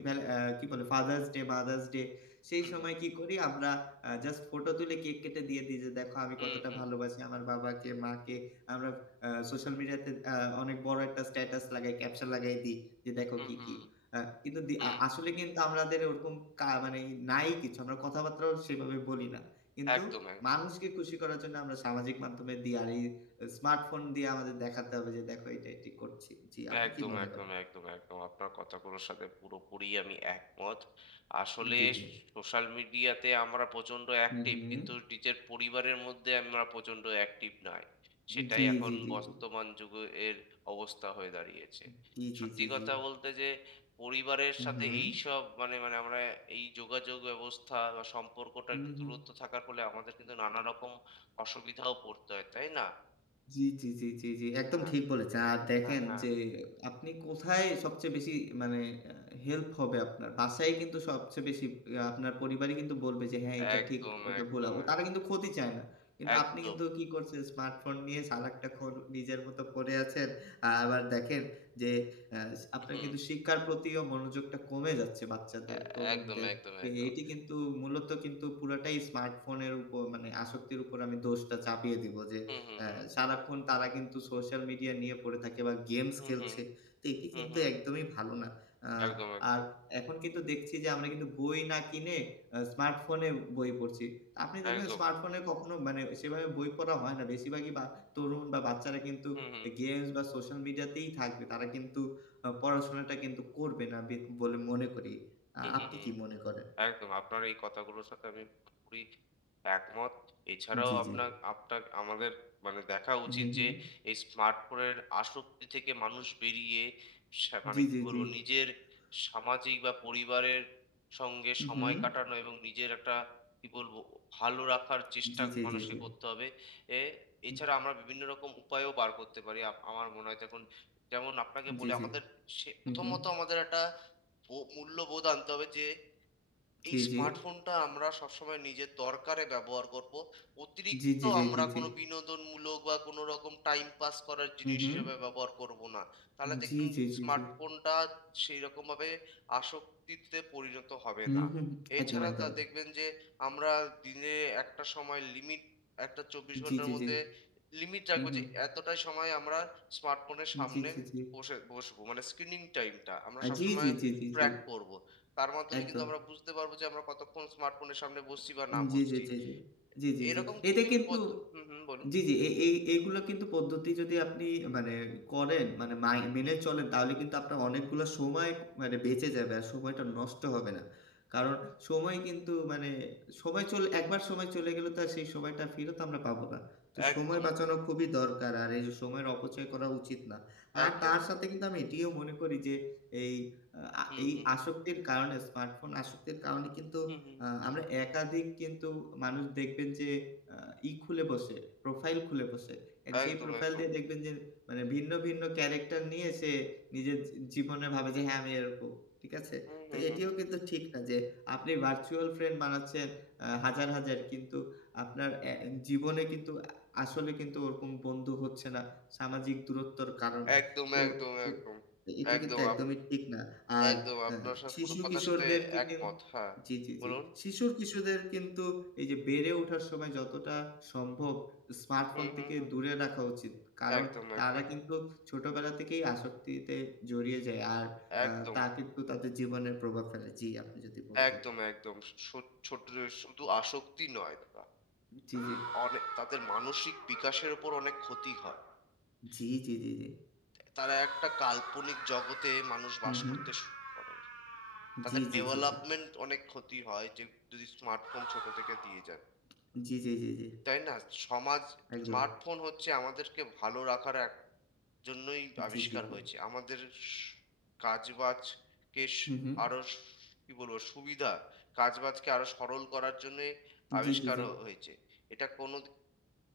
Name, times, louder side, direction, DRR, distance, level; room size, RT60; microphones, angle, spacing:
voice 1, 0.0-2.1 2.4-8.4 8.7-12.8 13.0-13.8 14.1-19.4 19.8-20.1 20.4-23.1 23.4-26.1 26.6-27.3 31.6-31.9 34.3-34.9 38.3-39.2 42.2-42.9 44.6-45.1 48.7-49.1 53.5-65.8 66.2-71.5 71.7-72.0 72.3-76.5 76.8-82.5 82.8-86.7 87.0-88.5 88.8-89.1 89.4-94.1 94.4-97.9 98.1-99.4 99.6-102.1 102.4-105.2 105.5-106.6 110.7-111.2 113.3-113.8 117.6-118.3 121.6-122.0 125.4-126.0 127.5-127.6 131.7-132.1 132.9-133.2 136.9-137.3 140.9-141.8 144.6-145.0 146.4-147.5 151.3-152.5 156.5-157.1 158.2-158.5 160.5-161.3 163.4-164.5 165.7-166.0 168.7-169.6 169.9-171.3 172.0-186.6 186.9-192.8 193.1-193.5 193.7-197.1 197.4-200.2 200.5-202.8 203.1-204.4 204.7-208.9 209.3-209.6 209.9-213.1 213.4-214.7 214.9-216.6 216.9-218.9 219.2-220.5 220.9-221.1 221.4-221.5 222.1-224.0 224.3-226.1 226.7-231.4 231.7-234.1 234.4-235.0 235.3-237.9 238.2-241.2 245.1-245.6 249.2-250.1 253.0-253.4 255.0-255.6 259.7-260.5 261.9-262.2 265.7-266.2 269.3-269.6 273.9-274.5, left 2 dB, 50° left, 5 dB, 1.4 m, -36 dB
voice 2, 6.4-6.8 13.4-13.9 14.8-15.0 19.9-20.4 26.7-37.8 38.3-41.9 42.3-52.9 54.7-54.9 55.8-56.3 63.6-65.0 66.2-66.7 72.9-73.1 75.7-77.1 82.5-83.0 86.2-86.6 87.3-87.7 89.0-89.4 94.6-95.0 99.4-99.7 105.6-106.1 106.8-108.5 108.9-109.1 109.6-110.1 110.5-112.3 112.6-115.4 115.7-118.7 119.1-120.7 121.1-123.3 123.7-124.0 124.3-125.9 126.2-127.2 127.4-130.8 131.1-132.2 132.5-134.1 134.5-136.0 136.8-141.0 141.2-146.9 147.2-148.1 148.3-149.8 150.1-151.5 151.9-155.6 156.0-157.2 157.7-161.1 161.3-163.9 164.3-169.3 170.2-170.6 171.1-171.2 171.5-172.1 176.4-176.6 187.0-187.5 190.7-191.1 194.1-194.5 197.1-197.5 203.1-203.9 209.7-210.4 220.5-221.8 222.2-222.8 223.8-224.7 225.1-226.6 227.0-227.3 232.1-232.7 233.9-234.4 238.1-238.6 241.1-244.6 245.7-248.6 249.3-249.4 250.8-253.7 255.0-259.2 260.7-261.7 262.1-264.3 265.0-267.4 267.8-268.6 268.9-269.3 269.6-275.0 275.4-275.9, left 4 dB, 25° left, 10 dB, 0.8 m, -38 dB
sound 1, 245.3-248.7 250.8-256.0 258.0-259.1, right 3 dB, 70° right, 3.2 m, -43 dB
14.0 x 13.5 x 3.1 m, 0.70 s
head